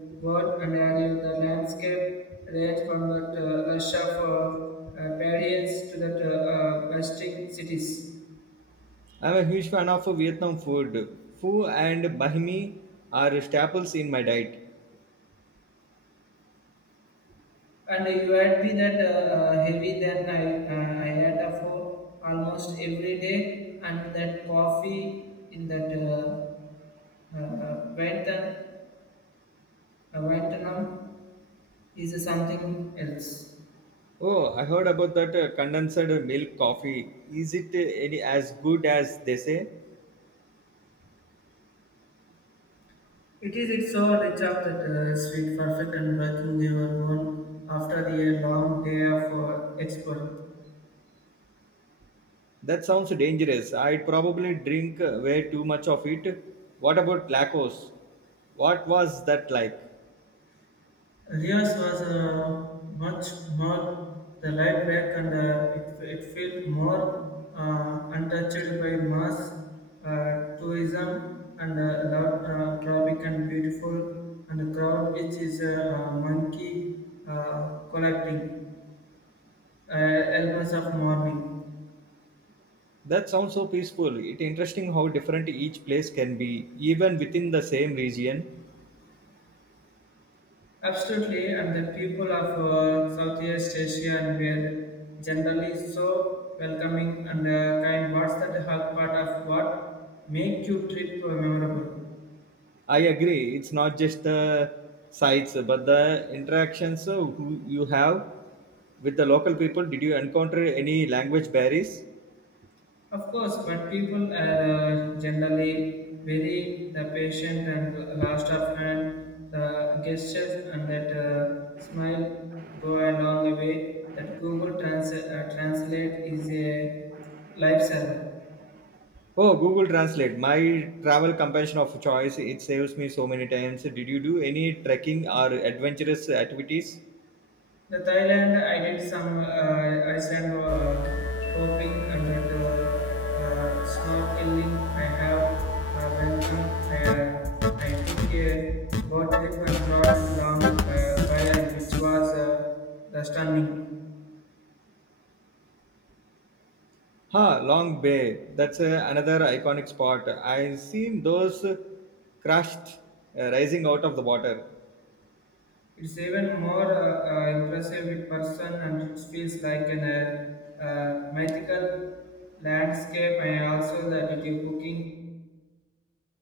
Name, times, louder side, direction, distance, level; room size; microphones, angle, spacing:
voice 1, 0.2-2.0 2.5-4.5 4.9-8.0 17.9-21.9 22.2-23.5 23.8-25.1 25.5-26.4 27.3-28.5 30.1-30.9 32.0-33.4 43.4-47.3 47.7-50.3 61.3-63.9 64.4-67.1 67.5-69.5 70.0-71.2 71.6-74.1 74.5-76.8 77.2-78.5 79.9-81.4 90.8-94.8 95.2-96.2 96.6-99.7 100.3-101.9 113.1-115.9 116.2-119.1 119.5-121.5 121.9-122.3 122.7-123.8 124.2-126.9 127.5-128.2 137.9-141.1 141.5-142.9 143.3-145.5 145.9-147.4 147.8-148.6 149.0-152.7 153.1-153.8 166.0-170.4 170.8-171.9 172.6-175.0, equal, 60° left, 4.4 m, -27 dB
voice 2, 9.2-11.1 11.4-12.7 13.1-14.5 34.2-39.7 52.6-56.4 56.8-57.8 58.6-59.7 83.0-88.4 102.9-104.7 105.1-108.2 109.0-112.0 118.2-118.3 121.9-122.1 122.6-122.8 127.3-127.6 129.4-137.0 157.3-161.8 162.4-163.0 163.3-164.6, right 4 dB, 50° right, 0.5 m, -25 dB
sound 1, 140.7-151.6 151.9-152.0, left 3 dB, 85° left, 0.7 m, -28 dB
sound 2, 145.6-145.7 146.0-146.6 146.8-147.1 147.4-147.6 147.9-148.9 149.3-149.9 150.1-152.2, right 1 dB, 35° left, 3.7 m, -34 dB
22.0 x 18.0 x 6.9 m
head